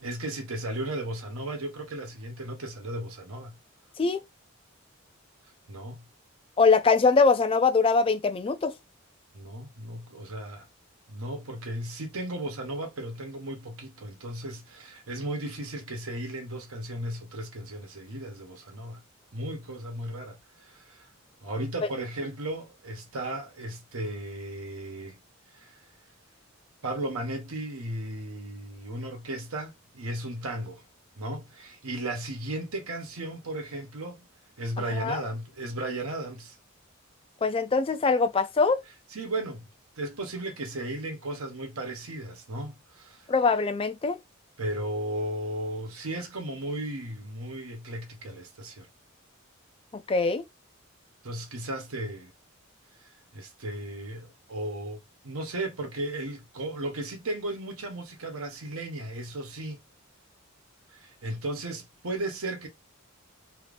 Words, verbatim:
Es que si te salió una de bossa nova, yo creo que la siguiente no te salió de bossa nova. Sí. No. O la canción de bossa nova duraba veinte minutos. No, no, o sea, no, porque sí tengo bossa nova, pero tengo muy poquito, entonces es muy difícil que se hilen dos canciones o tres canciones seguidas de bossa nova. Muy cosa muy rara. Ahorita, pues, por ejemplo, está este Pablo Manetti y una orquesta, y es un tango, ¿no? Y la siguiente canción, por ejemplo, es Bryan Adams, es Bryan Adams. Pues entonces algo pasó. Sí, bueno, es posible que se hilen cosas muy parecidas, ¿no? Probablemente. Pero sí es como muy, muy ecléctica la estación. Ok. Entonces quizás te, este, o no sé, porque el, lo que sí tengo es mucha música brasileña, eso sí. Entonces puede ser que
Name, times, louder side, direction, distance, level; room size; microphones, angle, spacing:
voice 1, 0.0-3.5 5.7-6.0 9.3-10.7 11.1-19.0 19.3-21.1 21.4-25.2 25.5-25.8 26.8-30.8 31.2-34.2 34.6-36.6 39.1-39.6 40.0-43.3 44.6-48.9 51.2-52.3 53.0-55.0 55.2-59.8 60.9-62.7, right 1 dB, 85° right, 1.0 m, -35 dB
voice 2, 6.6-8.7 34.9-35.2 37.4-38.8 43.3-44.2 49.9-50.4, left 4 dB, 25° left, 0.3 m, -23 dB
2.8 x 2.5 x 3.3 m
head